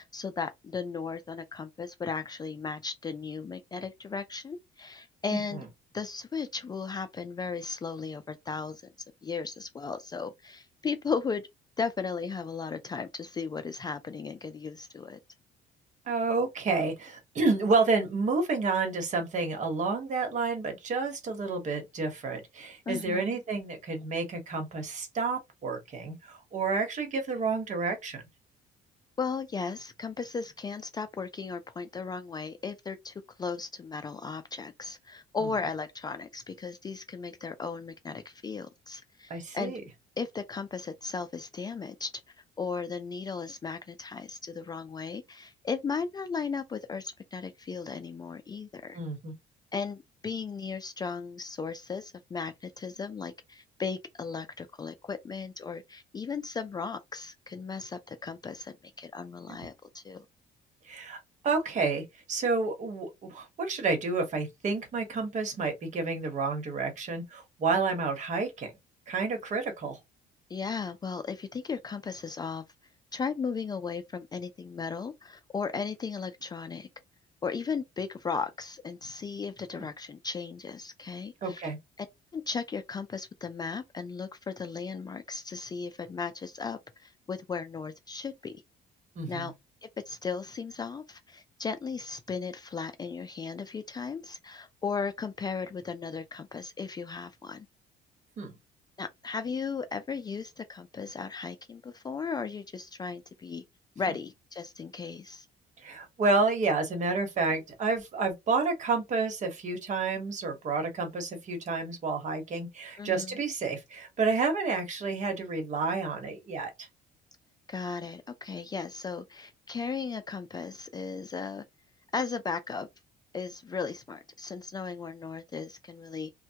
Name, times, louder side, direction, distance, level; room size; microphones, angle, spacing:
voice 1, 0.0-5.7 5.9-8.8 9.2-11.4 11.8-15.2 22.9-23.4 29.2-39.7 40.2-42.1 42.6-49.0 49.7-60.3 70.5-72.6 73.1-76.9 77.4-81.6 82.0-82.1 82.3-88.5 89.3-89.5 89.8-97.7 99.0-103.6 104.0-105.5 113.0-113.4 117.7-121.6 122.1-122.9 123.3-126.3, left 5 dB, 25° left, 0.4 m, -36 dB
voice 2, 16.1-28.2 39.3-39.8 48.9-49.3 60.9-61.2 61.4-68.7 69.1-70.0 79.7-79.8 81.4-81.8 89.2-89.5 98.4-98.6 105.8-116.9, right 4 dB, 45° right, 1.1 m, -30 dB
3.2 x 2.2 x 2.8 m
cardioid pair, 110°, 17 cm